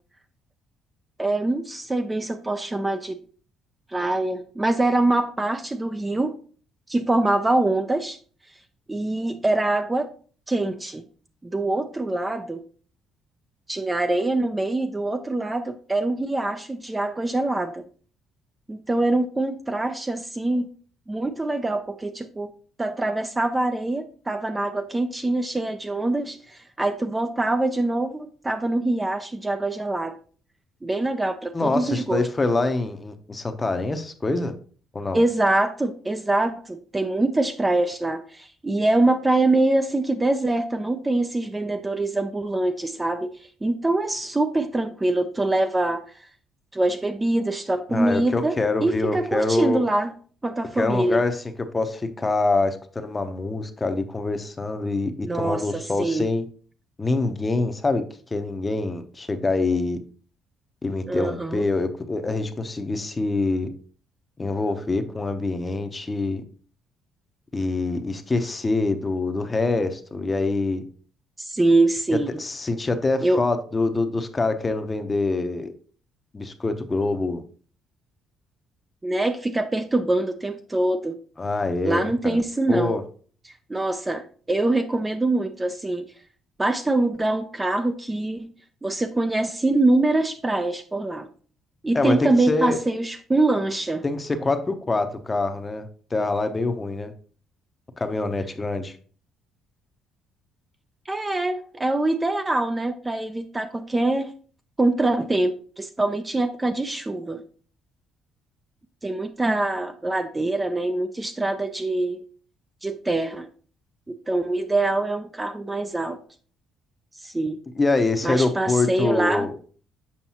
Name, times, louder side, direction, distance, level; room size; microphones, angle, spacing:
voice 1, 1.2-3.2 3.9-6.3 6.9-8.2 8.9-10.1 10.5-11.0 11.4-12.6 13.7-17.8 18.7-20.7 21.1-22.5 22.8-30.1 30.8-32.3 35.1-43.3 43.6-46.0 46.7-48.5 48.8-50.1 50.4-51.2 55.2-56.3 61.1-61.7 71.4-72.3 73.2-73.4 79.0-81.2 81.8-82.9 83.5-86.1 86.6-88.5 88.8-91.3 91.8-94.0 101.1-104.3 104.8-107.4 109.0-112.2 112.8-113.5 114.1-116.2 117.2-117.6 118.2-119.5, right 2 dB, 15° right, 0.4 m, -24 dB
voice 2, 31.5-34.5 34.9-35.2 47.9-49.8 50.7-56.4 57.0-58.0 58.3-60.0 60.8-63.7 64.4-66.4 67.5-70.8 72.4-75.7 76.3-77.4 81.4-82.4 82.7-83.0 91.9-92.8 94.0-97.1 98.0-98.9 117.7-119.5, left 3 dB, 20° left, 0.7 m, -25 dB
7.2 x 5.1 x 2.9 m
cardioid pair, 105°, 0 cm